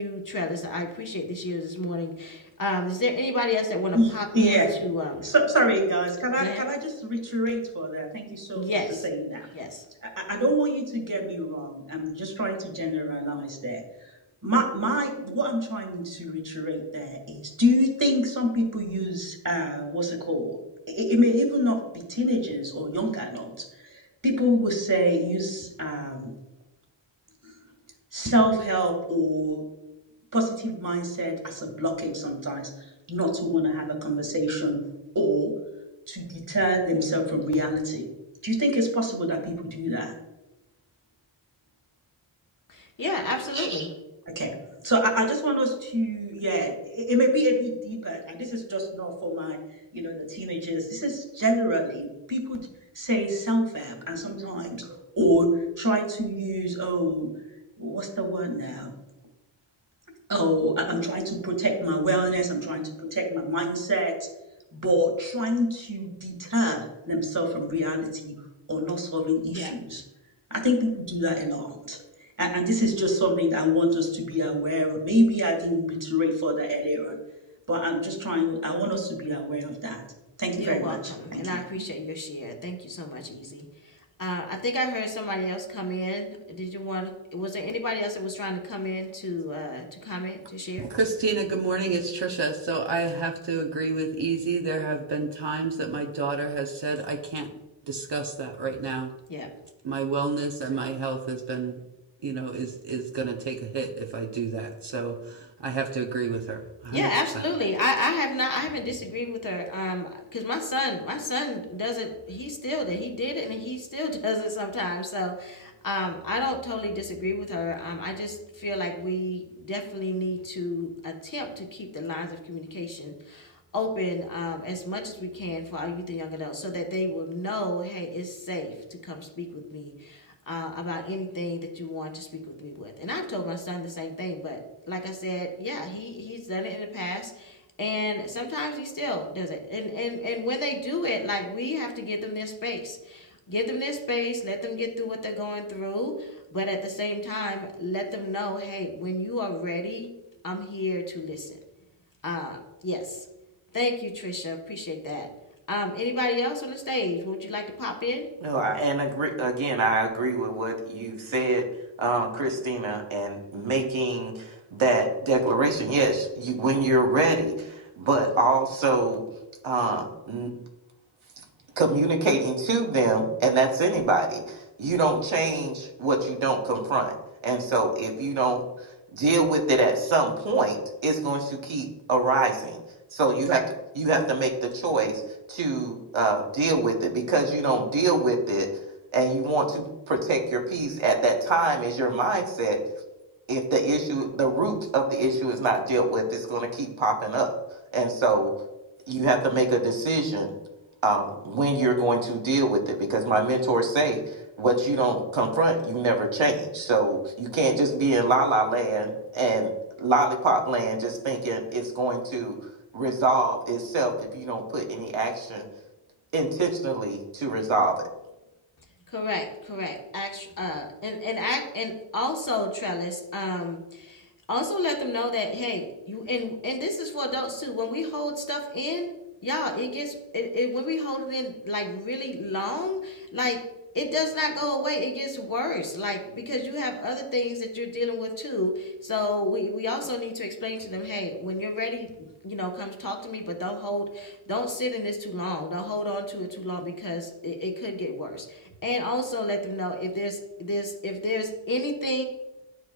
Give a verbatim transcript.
you, Trellis. I appreciate this year this morning. Um, is there anybody else that want to pop in? Yeah. To, um, so, sorry, guys. Can I yeah. can I just reiterate for that? Thank you so much yes. for saying that. Yes. I, I don't want you to get me wrong. I'm just trying to generalize there. My my what I'm trying to reiterate there is: do you think some people use uh, what's it called? It, it may even not be teenagers or young adults. People will say use um, self-help or positive mindset as a blockade sometimes, not to want to have a conversation or to deter themselves from reality. Do you think it's possible that people do that? Yeah, absolutely. Okay, so I, I just want us to, yeah, it, it may be a bit deeper, and this is just not for my, you know, the teenagers. This is generally, people say self-help, and sometimes, or try to use, oh, what's the word now? Oh, I'm trying to protect my wellness, I'm trying to protect my mindset, but trying to deter themselves from reality or not solving issues. Yeah. I think people do that a lot. And, and this is just something that I want us to be aware of. Maybe I didn't reiterate further earlier, but I'm just trying, I want us to be aware of that. Thank you You're very welcome. much. Thank and you. I appreciate your share. Thank you so much, Easy. Uh, I think I heard somebody else come in. Did you want? Was there anybody else that was trying to come in to uh, to comment, to share? Christina, good morning. It's Trisha. So I have to agree with Easy. There have been times that my daughter has said, "I can't discuss that right now." Yeah. My wellness and my health has been, you know, is is going to take a hit if I do that. So I have to agree with her. one hundred percent. Yeah, absolutely. I, I have not, I haven't disagreed with her. Um, cause my son, my son doesn't, he still did, he did it and he still does it sometimes. So, um, I don't totally disagree with her. Um, I just feel like we definitely need to attempt to keep the lines of communication open, um, as much as we can for our youth and young adults so that they will know, hey, it's safe to come speak with me. Uh, about anything that you want to speak with me with. And I've told my son the same thing, but like I said, yeah, he, he's done it in the past, and sometimes he still does it. And, and, and when they do it, like, we have to give them their space. Give them their space, let them get through what they're going through, but at the same time, let them know, hey, when you are ready, I'm here to listen. Uh, yes. Thank you, Trisha. Appreciate that. Um, anybody else on the stage? Would you like to pop in? No, I, and agree, again, I agree with what you said, um, Christina, and making that declaration. Yes, you, when you're ready, but also um, communicating to them, and that's anybody. You don't change what you don't confront. And so if you don't deal with it at some point, it's going to keep arising. So you have to, you have to make the choice to uh, deal with it, because you don't deal with it and you want to protect your peace at that time is your mindset. If the issue, the root of the issue is not dealt with, it's going to keep popping up. And so you have to make a decision um, when you're going to deal with it, because my mentors say, what you don't confront, you never change. So you can't just be in la-la land and lollipop land just thinking it's going to resolve itself if you don't put any action intentionally to resolve it. Correct, correct. Act, uh, and and act, and also, Trellis, um, also let them know that, hey, you and and this is for adults too. When we hold stuff in, y'all, it gets it, it when we hold it in like really long, like it does not go away. It gets worse, like, because you have other things that you're dealing with too. So we we also need to explain to them, hey, when you're ready, you know, come talk to me, but don't hold, don't sit in this too long. Don't hold on to it too long, because it, it could get worse. And also let them know if there's, there's, if there's anything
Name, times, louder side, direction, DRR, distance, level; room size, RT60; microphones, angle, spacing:
voice 1, 0.0-5.3 6.4-6.6 8.5-9.0 9.5-9.9 42.7-43.9 69.5-69.7 80.6-90.9 99.3-99.5 106.9-150.2 150.4-151.6 152.2-153.3 153.7-155.3 155.7-158.3 219.1-229.1 229.4-233.7 233.9-252.2, left 1 dB, 45° left, 2 dB, 1.1 m, -30 dB
voice 2, 3.9-4.7 5.2-8.7 9.0-9.5 10.0-13.8 14.4-20.6 20.9-26.3 27.4-27.5 28.1-29.6 30.3-34.8 35.2-35.5 36.1-38.1 38.4-40.1 43.5-43.9 44.3-44.5 44.8-49.6 49.9-52.6 53.0-57.3 57.8-58.9 60.3-62.8 63.1-64.1 64.7-68.3 68.7-70.0 70.5-72.0 72.4-77.2 77.7-80.0 80.4-81.4 81.7-81.8, equal, 45° right, 1 dB, 1.9 m, -26 dB
voice 3, 90.8-97.5 97.9-99.1 99.8-101.8 102.2-107.5, right 4 dB, 60° right, 3 dB, 0.8 m, -29 dB
voice 4, 158.4-161.7 162.0-169.2 169.6-170.5 171.8-177.1 177.4-178.6 179.1-180.8 181.0-182.8 183.1-183.6 183.9-185.2 185.5-188.7 189.1-192.8 193.5-197.5 197.9-198.5 199.1-200.5 201.0-209.7 210.0-212.6 212.9-215.6 216.3-218.1, right 2 dB, 85° right, 3 dB, 1.0 m, -24 dB
10.5 x 4.7 x 2.3 m, 0.98 s
cardioid pair, 45°, 46 cm